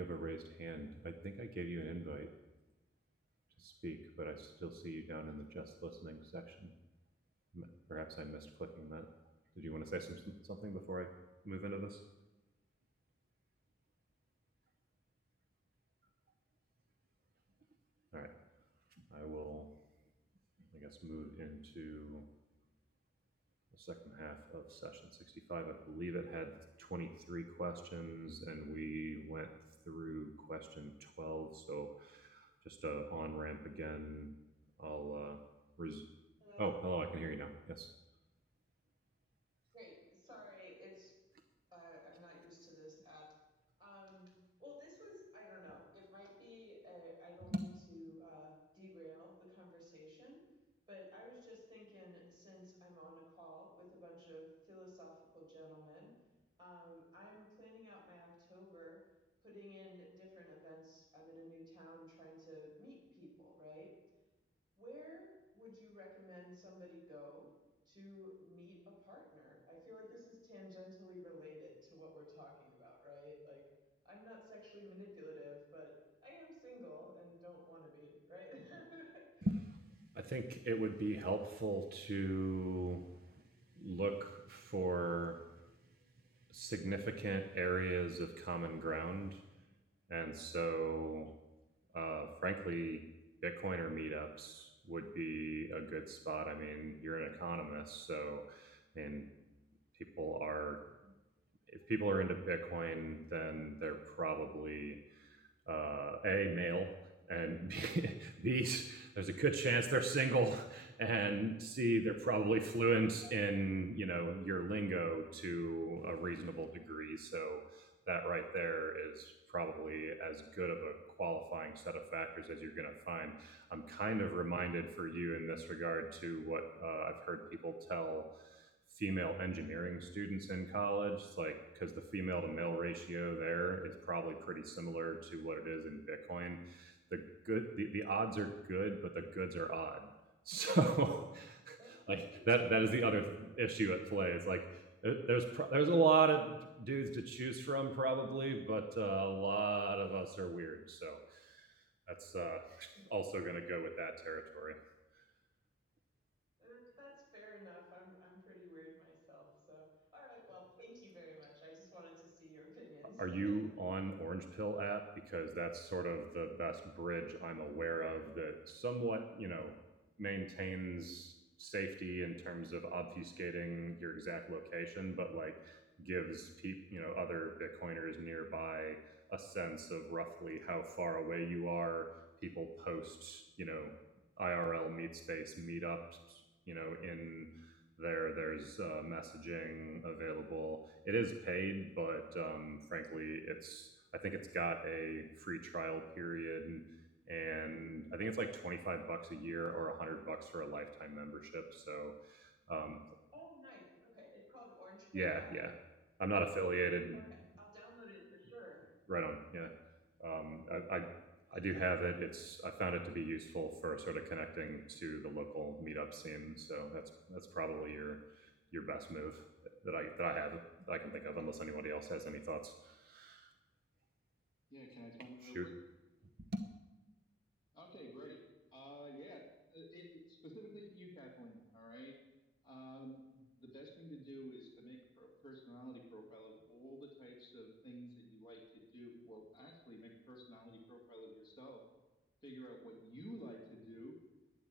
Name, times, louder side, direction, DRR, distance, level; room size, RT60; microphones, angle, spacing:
voice 1, 0.0-2.3 3.6-6.7 7.5-9.1 9.6-11.1 11.4-12.0 18.1-18.3 19.1-19.7 20.7-22.2 23.8-25.0 25.3-26.5 26.8-29.5 29.9-34.3 34.8-35.4 35.8-36.0 36.6-37.9 47.5-47.6 79.4-79.8 80.1-83.1 83.8-85.4 86.5-89.4 90.1-91.3 91.9-93.0 93.4-99.3 99.9-100.8 101.7-106.9 107.3-140.1 140.4-151.7 152.1-154.8 155.1-155.2 163.2-169.7 170.2-171.3 171.6-182.1 182.4-183.9 184.4-186.0 186.3-186.4 186.7-196.8 197.3-203.0 205.1-205.7 206.2-207.2 209.1-209.7 210.2-211.1 211.5-219.4 219.8-220.6 220.9-223.5 225.4-225.7, right 3 dB, 55° right, 6 dB, 0.8 m, -39 dB
voice 2, 36.4-36.8 39.7-41.1 41.7-43.3 43.8-44.3 44.6-50.4 50.9-56.1 56.6-59.0 59.4-63.9 64.8-67.5 67.9-73.6 74.0-75.9 76.2-79.5 109.9-110.3 112.5-112.7 113.0-113.6 141.8-144.0 152.9-153.0 156.6-159.9 160.1-163.7 198.4-198.5 203.3-205.5 207.1-208.9 211.5-211.9 221.2-221.5, equal, 25° right, -2 dB, 5.6 m, -55 dB
voice 3, 224.7-225.7 227.7-228.4 228.7-229.4 229.7-232.1 232.6-241.8 242.4-244.2, equal, 25° left, -1 dB, 2.3 m, -53 dB
11.5 x 9.9 x 9.0 m, 1.1 s
head